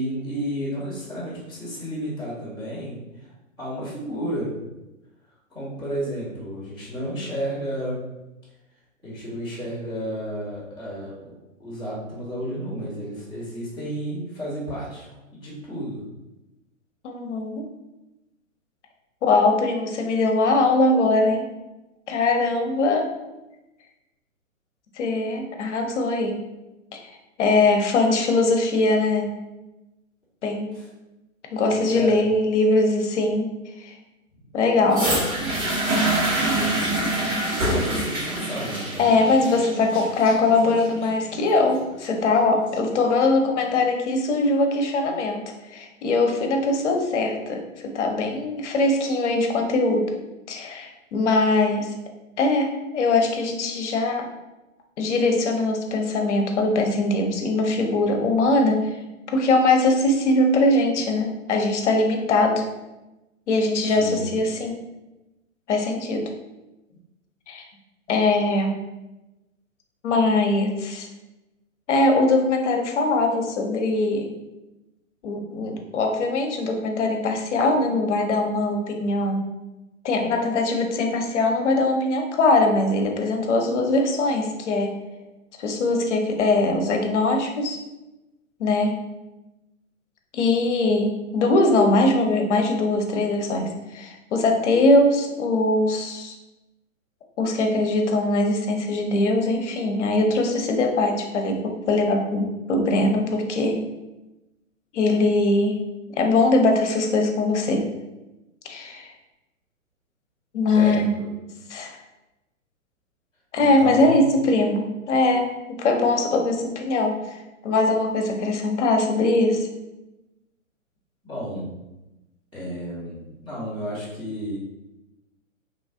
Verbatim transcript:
E não necessariamente precisa se limitar também a uma figura, como por exemplo, a gente não enxerga, a gente não enxerga ah, os átomos a olho nu, mas eles existem e fazem parte de tudo. Uhum. Uau, primo, você me deu uma aula agora, hein? Caramba, você arrasou aí. É fã de filosofia, né? Bem, gosta Pois de ler é. livros assim. Legal. Sempre essa discussão. É, mas você tá, co- tá colaborando mais que eu. Você tá, ó. Eu tô vendo o documentário aqui e surgiu um questionamento. E eu fui na pessoa certa. Você tá bem fresquinho aí de conteúdo. Mas, é, eu acho que a gente já direciona nosso pensamento quando pensa em Deus, em uma figura humana, porque é o mais acessível pra gente, né? A gente tá limitado e a gente já Sim. associa assim. Faz sentido. É, mas. É, o documentário falava sobre. o- o- Obviamente, um documentário imparcial, né? Não vai dar uma opinião. tem- Na tentativa de ser imparcial, não vai dar uma opinião clara, mas ele apresentou as duas versões, que é as pessoas que é, é, os agnósticos, né? E duas, não, mais de uma, ve- mais de duas, três versões. Os ateus, os, os que acreditam na existência de Deus, enfim. Aí eu trouxe esse debate, falei, vou, vou levar pro, pro Breno, porque ele é bom debater essas coisas com você. Mas. Certo. É, mas é isso, Então, primo. É, foi bom ouvir sua opinião. Mais alguma coisa a acrescentar sobre isso? bom, é, não, eu acho que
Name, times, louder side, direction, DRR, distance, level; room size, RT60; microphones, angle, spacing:
voice 1, 0.0-3.3 3.6-4.6 5.5-8.1 9.0-11.3 11.6-16.1 30.7-30.9 31.7-32.2 34.3-34.4 36.1-37.0 37.4-39.2 63.8-64.3 110.7-111.3 113.6-114.2 121.2-121.7 122.5-124.6, equal, 5° right, -18 dB, 0.3 m, -32 dB
voice 2, 17.0-17.7 19.2-21.5 22.1-23.1 25.0-26.4 26.9-27.0 27.4-29.3 30.4-30.7 31.5-33.5 33.8-34.0 34.5-35.1 39.0-50.0 50.5-51.9 52.4-54.2 55.0-59.0 59.3-62.6 63.5-64.7 65.7-66.2 67.5-67.6 68.1-68.7 70.0-71.1 71.9-74.3 75.2-79.4 80.0-84.9 85.6-87.8 88.6-88.9 90.3-96.3 97.4-103.8 104.9-105.8 106.2-107.8 108.6-109.1 110.5-111.1 111.7-112.0 113.5-115.4 115.7-119.7, left 2 dB, 60° left, 3 dB, 0.6 m, -21 dB
sound 1, 34.9-42.9 43.7-43.8, right 1 dB, 85° right, 1.4 m, -26 dB
3.0 x 2.3 x 2.6 m, 0.99 s
hypercardioid pair, 125°, 41 cm